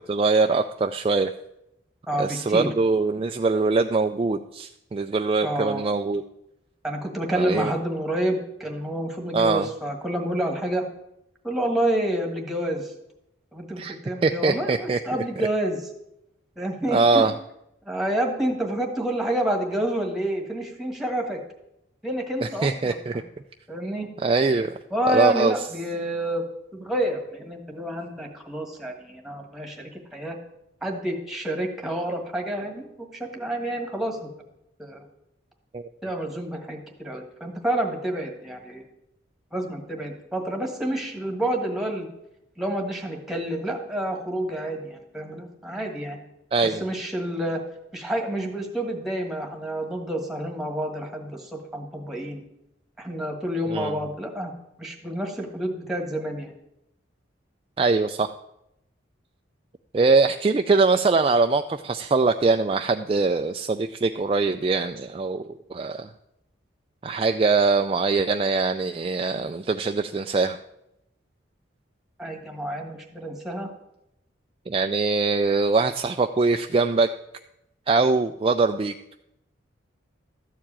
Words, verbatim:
تتغير اكتر شوية. اه بس بكتير. برضو بالنسبة للولاد موجود، بالنسبة للولاد كمان اه موجود. انا كنت بكلم مع حد يعني من قريب كان هو المفروض متجوز، اه. فكل ما بقول له على حاجه يقول له والله قبل الجواز. طب انت بت- بتعمل ايه؟ والله بس قبل الجواز. فاهمني؟ اه. آه يا ابني انت فقدت كل حاجه بعد الجواز ولا ايه؟ فين فين شغفك؟ فينك انت اصلا؟ فاهمني؟ ايوه اه يعني لا خلاص. بي- بتتغير، لان انت بيبقى عندك خلاص يعني نوعا ما شريكة حياه، حد تشاركها اقرب حاجه يعني، وبشكل عام يعني خلاص انت بتبقى ملزوم بحاجات كتير قوي، فانت فعلا بتبعد يعني. لازم تبعد فترة، بس مش البعد اللي هو ال- اللي هو ما عدناش هنتكلم، لا آه، خروج عادي يعني، فاهم؟ عادي يعني. بس ايوه مش ال مش حاجة، مش بأسلوب الدايمة احنا نفضل سهرين مع بعض لحد الصبح مطبقين، احنا طول اليوم مع بعض، لا مش بنفس الحدود بتاعت زمان يعني. ايوه صح. إيه، احكي لي كده مثلا على موقف حصل لك يعني مع حد صديق ليك قريب يعني، او آه، حاجة معينة يعني آه، انت مش قادر تنساها. حاجة معينة مش قادر انساها. يعني واحد صاحبك وقف جنبك او غدر بيك.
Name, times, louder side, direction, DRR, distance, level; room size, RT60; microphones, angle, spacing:
voice 1, 0.1-1.3 2.2-6.2 7.3-7.7 9.3-9.7 13.8-13.9 14.2-15.0 16.9-17.3 22.4-23.2 24.2-24.7 25.1-25.5 35.7-35.9 46.5-46.8 53.7-53.9 57.8-58.3 59.9-66.1 67.0-70.6 74.7-77.1 77.9-78.9, right 3 dB, 30° right, 6 dB, 0.3 m, -22 dB
voice 2, 2.1-2.7 5.4-5.8 6.8-10.8 11.4-12.9 13.5-15.9 16.6-17.2 17.8-21.4 22.0-23.2 23.7-24.1 24.9-26.5 26.7-30.4 30.8-32.9 33.1-34.3 34.8-35.0 36.0-38.8 39.5-42.1 42.6-46.2 46.6-47.6 47.9-52.4 53.0-54.5 54.8-56.5 72.2-73.7, right 1 dB, ahead, 2 dB, 1.5 m, -29 dB
13.5 x 4.7 x 8.7 m, 0.84 s
head